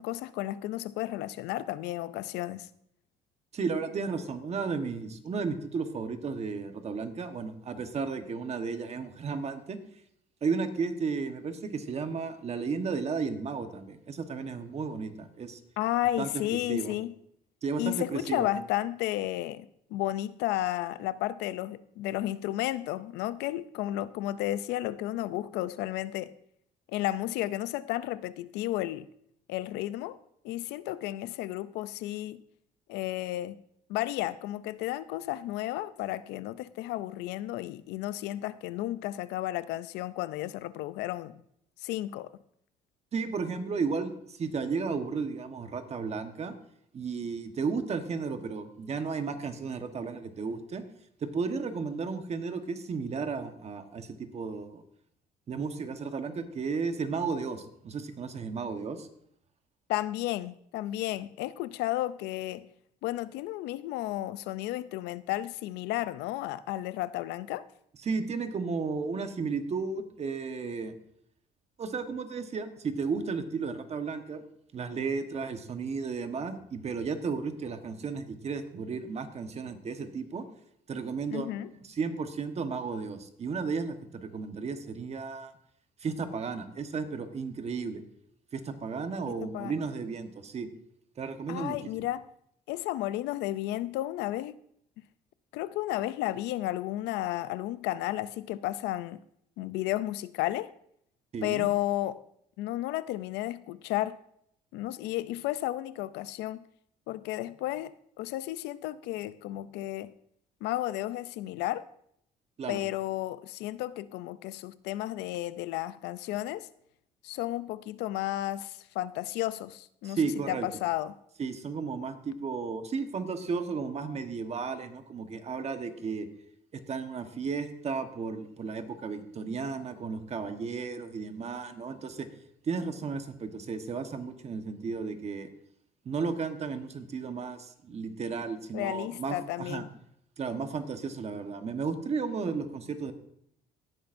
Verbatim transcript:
cosas con las que uno se puede relacionar también en ocasiones. Sí, la verdad tienes razón. Uno de mis, uno de mis títulos favoritos de Rata Blanca, bueno, a pesar de que una de ellas es un gran amante, hay una que es de- me parece que se llama La leyenda del hada y el mago también. Esa también es muy bonita, es Ay, bastante sí, expresiva. sí. Sí, es Y bastante se escucha expresiva. bastante bonita la parte de los, de los instrumentos, ¿no? Que es como, lo- como te decía, lo que uno busca usualmente en la música, que no sea tan repetitivo el, el ritmo. Y siento que en ese grupo sí eh, varía, como que te dan cosas nuevas para que no te estés aburriendo y, y no sientas que nunca se acaba la canción cuando ya se reprodujeron cinco. Sí, por ejemplo, igual si te llega a aburrir, digamos, Rata Blanca y te gusta el género, pero ya no hay más canciones de Rata Blanca que te guste, te podría recomendar un género que es similar a, a- a ese tipo de música que hace Rata Blanca, que es el Mago de Oz. No sé si conoces el Mago de Oz. También, también. He escuchado que, bueno, tiene un mismo sonido instrumental similar, ¿no? A- al de Rata Blanca. Sí, tiene como una similitud. eh, o sea, como te decía, si te gusta el estilo de Rata Blanca, las letras, el sonido y demás, y pero ya te aburriste de las canciones y quieres descubrir más canciones de ese tipo, te recomiendo Ujú. cien por ciento Mago de Oz. Y una de ellas, la que te recomendaría sería Fiesta Pagana. Esa es, pero increíble. Fiesta Pagana Fiesta o Molinos de pagana. Viento, sí. Te la recomiendo Ay, muchísimo. mira, esa Molinos de Viento, una vez, creo que una vez la vi en alguna, algún canal, así que pasan videos musicales, Sí. pero no, no la terminé de escuchar. No, s- y, y fue esa única ocasión, porque después, o sea, sí siento que como que Mago de Oz es similar, Claro. pero siento que como que sus temas de, de las canciones son un poquito más fantasiosos. No sé Sí, si te ha correcto. pasado. Sí, son como más tipo, sí, fantasiosos, como más medievales, ¿no? Como que habla de que están en una fiesta por, por la época victoriana, con los caballeros y demás, ¿no? Entonces, tienes razón en ese aspecto, se, se basa mucho en el sentido de que no lo cantan en un sentido más literal, sino Realista más, también. ajá, claro, más fantasioso, la verdad. Me, me gustaría uno de los conciertos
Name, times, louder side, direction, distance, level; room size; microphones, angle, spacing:
voice 1, 0.0-2.7 15.8-17.1 17.8-26.3 26.9-29.1 29.5-30.2 30.4-32.4 32.9-33.6 33.9-41.4 41.8-42.3 59.9-62.7 63.0-67.7 81.3-81.7 89.3-89.7 91.5-92.3 92.7-94.5 95.5-99.2 99.6-100.7 101.4-102.2 102.6-104.2 104.7-106.6 107.1-110.1 110.6-111.9 112.7-116.7 117.2-120.2 120.5-121.2 138.7-139.9, left 15 dB, 90° left, 0.5 m, -33 dB
voice 2, 3.5-9.8 10.4-15.6 16.2-16.3 16.7-16.9 17.6-18.5 43.1-46.5 46.9-50.8 51.2-54.8 55.5-59.1 68.0-71.0 71.8-74.4 74.7-80.4 80.9-81.5 81.7-85.5 86.0-88.0 88.5-90.7 91.2-91.8 101.3-101.7 112.6-112.8 120.0-120.7 121.4-126.3 126.7-132.3 132.6-135.5 136.0-139.9 140.4-143.1, right 5 dB, 40° right, 1.2 m, -34 dB
17.0 x 10.5 x 2.6 m
cardioid pair, 110°, 17 cm